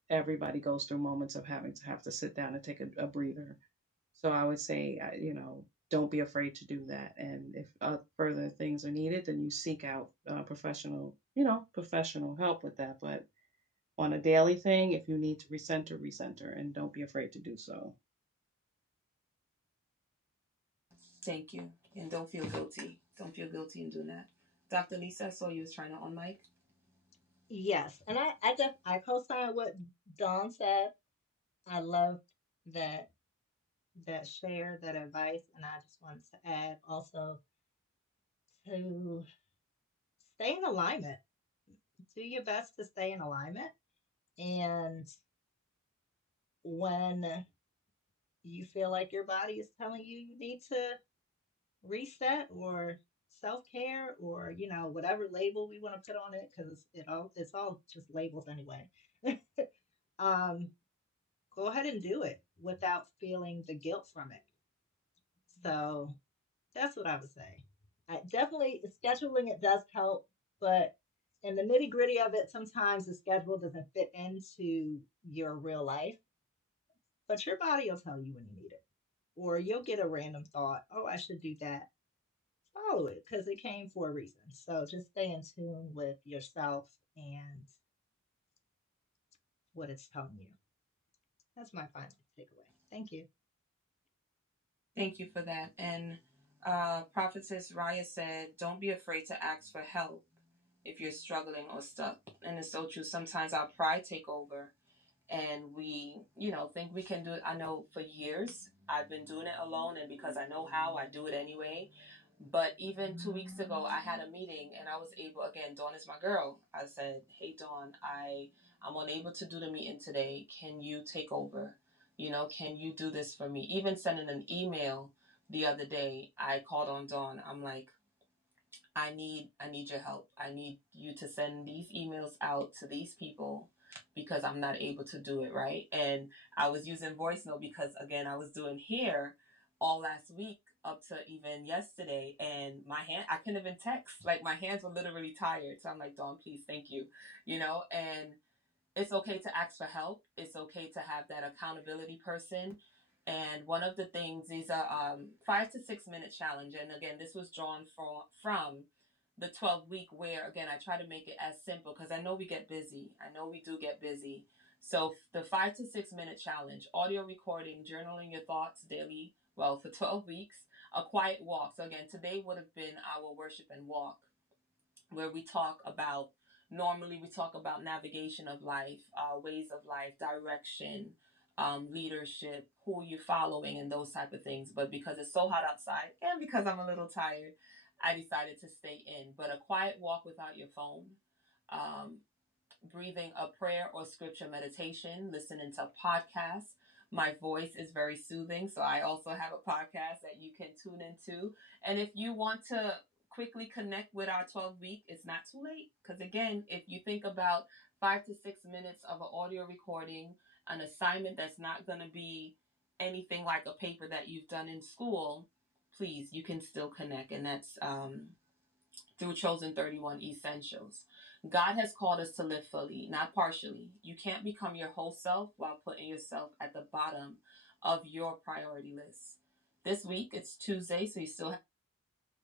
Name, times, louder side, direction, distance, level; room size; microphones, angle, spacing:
voice 1, 0.1-3.5 4.2-5.6 5.9-13.2 14.0-17.9, right 2 dB, 35° right, 0.6 m, -35 dB
voice 2, 21.0-24.2 24.7-26.4 95.0-96.2 96.6-100.2 100.8-102.2 102.4-104.7 105.3-118.5 118.8-121.7 122.2-125.1 125.5-127.8 128.9-139.3 139.8-140.5 140.8-148.3 149.0-152.7 153.3-158.8 159.4-164.4 164.8-169.3 169.6-174.1 175.1-176.3 176.7-181.1 181.6-191.2 191.7-192.2 192.9-196.6 196.9-203.0 203.3-210.3 210.7-212.5 213.0-215.4 215.9-218.3 219.2-229.3 229.8-231.5, left 1 dB, 10° right, 1.2 m, -39 dB
voice 3, 27.5-30.9 31.7-32.2 32.7-33.1 34.0-37.4 38.7-39.3 40.4-41.2 41.7-41.8 42.2-43.7 44.4-45.1 46.6-47.4 48.4-51.0 51.8-53.0 53.4-58.9 59.2-59.4 60.2-60.7 61.6-64.4 65.6-66.1 66.7-67.6 68.1-70.2 70.6-70.9 71.4-76.1 77.3-78.8 79.4-81.8 82.7-86.8 87.2-87.7 89.7-90.5 91.6-92.1 92.9-93.2, left 4 dB, 30° left, 0.5 m, -36 dB
3.8 x 2.1 x 3.2 m
head